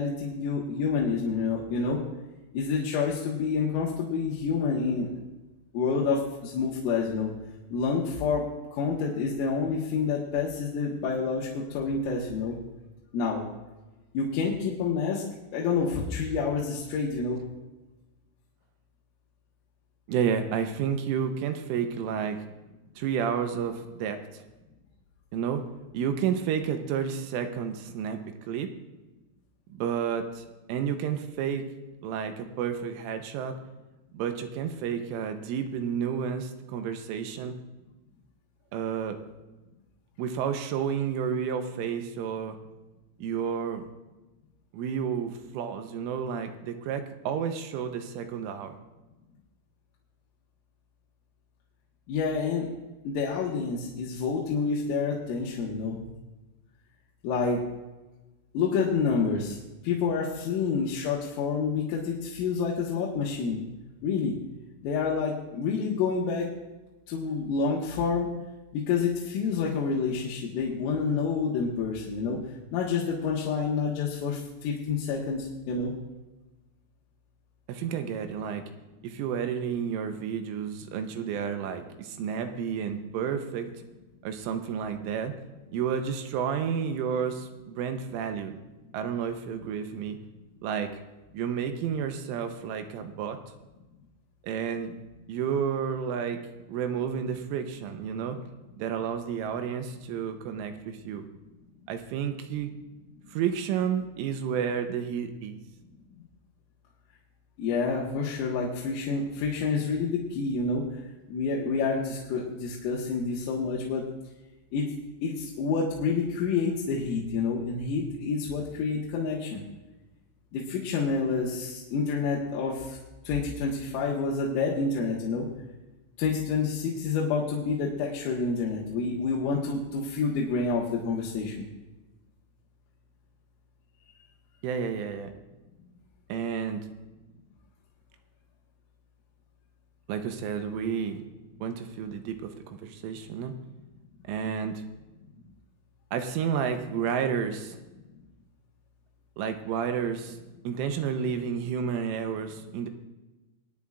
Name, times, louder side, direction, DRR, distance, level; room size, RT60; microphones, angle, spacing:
voice 1, 0.0-2.0 2.5-5.1 5.7-7.3 7.7-8.5 8.7-12.6 13.1-13.4 14.2-15.2 15.5-17.4 52.1-52.7 53.1-56.0 57.2-57.6 58.5-59.6 59.8-63.6 64.0-64.3 64.8-66.5 67.1-68.3 68.7-72.4 72.7-75.9 107.6-110.8 111.3-114.1 114.7-114.9 115.2-119.6 120.5-123.0 123.3-125.5 126.2-131.7, left 5 dB, 80° left, -4 dB, 4.0 m, -28 dB
voice 2, 20.1-22.4 23.0-24.4 25.3-25.6 25.9-28.2 28.5-28.7 29.7-31.6 32.0-33.6 34.1-37.5 38.7-39.2 40.2-42.6 43.2-43.9 44.7-48.8 77.7-78.6 79.0-83.7 84.2-85.4 85.7-88.6 88.9-90.2 90.6-91.0 91.3-93.4 94.4-94.9 95.3-96.4 96.7-98.4 98.8-101.3 101.9-102.7 103.3-105.6 134.6-135.3 136.3-136.9 140.1-141.2 141.6-143.5 144.3-144.8 146.1-147.8 149.4-150.4 150.6-152.9, right 7 dB, 85° right, 6 dB, 3.3 m, -31 dB
23.0 x 9.6 x 2.5 m, 1.1 s
omnidirectional pair, 5.9 m